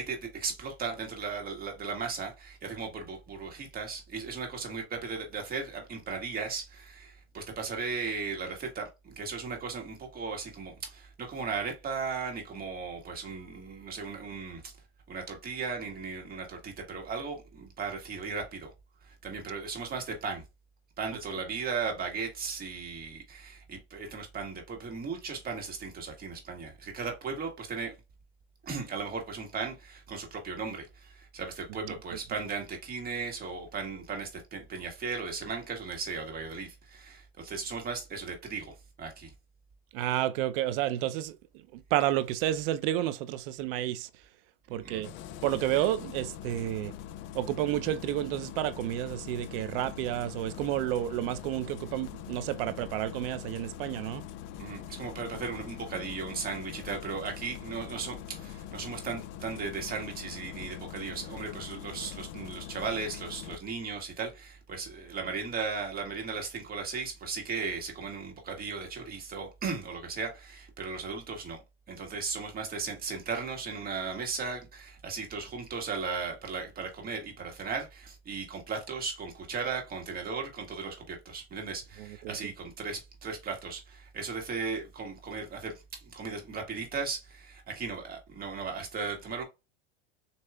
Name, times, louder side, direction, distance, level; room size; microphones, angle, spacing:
voice 1, 0.0-14.7 15.1-18.7 19.0-20.4 21.0-27.9 28.6-39.3 44.8-45.0 54.6-71.6 71.9-89.4, right 5 dB, 30° right, 1.7 m, -36 dB
voice 2, 39.9-41.4 41.7-44.1 44.7-45.1 45.4-46.9 47.3-54.2 82.0-82.4, right 13 dB, 65° right, 0.6 m, -30 dB
Engine starting, 45.0-63.6, left 11 dB, 40° left, 0.4 m, -43 dB
6.7 x 3.0 x 2.3 m
supercardioid pair, 120°, 31 cm